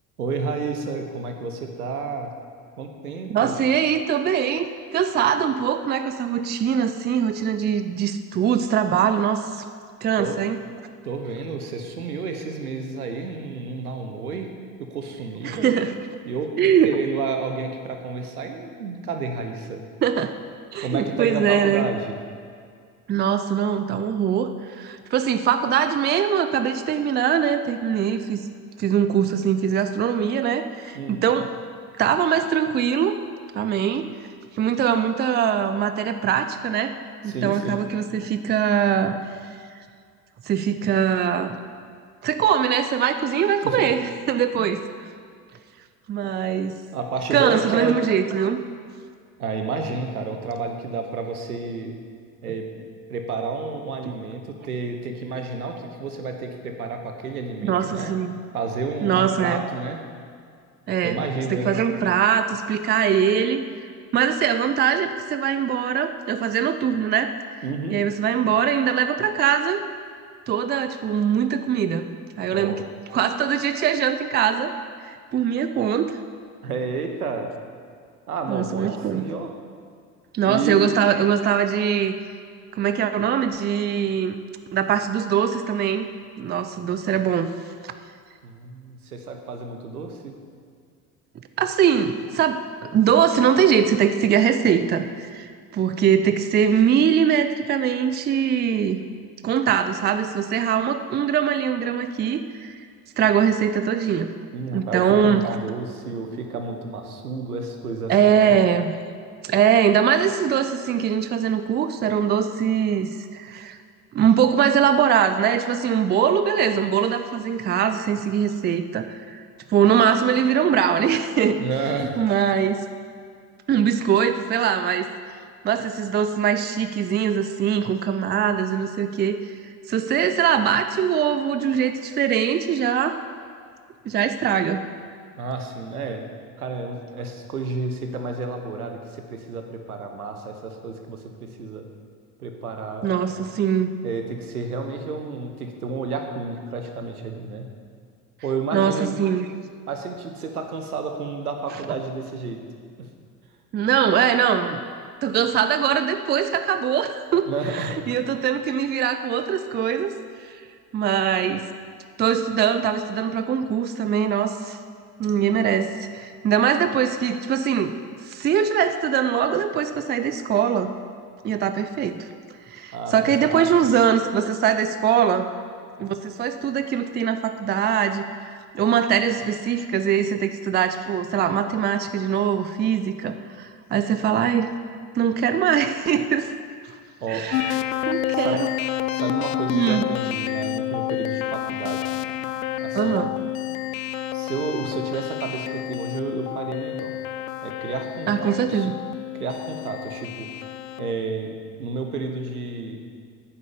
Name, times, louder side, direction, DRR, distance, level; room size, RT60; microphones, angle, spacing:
voice 1, 0.2-2.3 2.8-3.5 10.2-10.4 11.0-14.5 14.8-15.7 16.2-16.5 16.8-19.8 20.8-22.0 30.9-31.3 37.2-37.8 43.6-43.9 44.6-44.7 46.9-48.0 49.4-52.0 52.4-58.2 58.5-60.0 61.0-61.8 67.6-67.9 72.5-72.8 76.6-77.5 78.3-79.5 80.5-80.8 88.4-90.3 104.5-108.6 121.6-122.2 135.4-136.2 136.6-141.8 142.4-143.3 144.0-147.7 148.4-149.1 149.9-152.6 153.0-153.1 157.5-158.0 172.9-173.3 173.6-173.7 187.2-187.4 188.3-188.6 189.1-192.2 192.8-193.2 194.3-197.1 197.6-198.9 199.3-200.5 201.0-203.0, right 4 dB, 75° right, 5 dB, 1.3 m, -30 dB
voice 2, 3.3-4.6 4.9-9.6 10.0-10.6 15.4-15.9 16.6-17.0 20.0-20.3 20.7-21.9 23.1-28.4 28.8-31.5 32.0-33.1 33.5-34.1 34.5-36.9 37.2-39.2 40.4-41.6 42.2-44.8 46.1-46.8 47.3-48.6 54.0-54.1 57.6-58.4 59.0-59.6 60.9-61.2 61.5-67.3 67.9-69.8 70.5-72.1 72.4-72.8 73.1-74.7 75.0-76.2 78.5-79.3 80.3-82.1 82.7-84.4 84.7-86.1 86.4-87.5 87.8-87.9 91.6-99.0 99.4-102.8 103.2-104.3 104.7-105.6 108.1-108.9 109.4-113.8 114.1-119.4 119.7-121.6 122.0-122.8 123.7-125.1 125.6-129.5 129.9-133.2 134.1-134.8 143.0-143.9 148.7-149.5 153.7-154.8 155.2-160.1 160.5-160.6 160.9-161.6 162.2-164.8 165.2-167.9 168.2-170.9 171.4-172.3 172.7-175.5 176.0-184.7 185.2-186.5 187.3-187.8 188.0-188.7 189.7-190.1 192.9-193.3 198.3-199.0, right 8 dB, 25° right, 10 dB, 0.6 m, -22 dB
sound 1, 187.5-201.1, left 15 dB, 65° left, 0.6 m, -29 dB
9.4 x 8.7 x 6.9 m, 2.1 s
figure-of-eight pair, 65°, 44 cm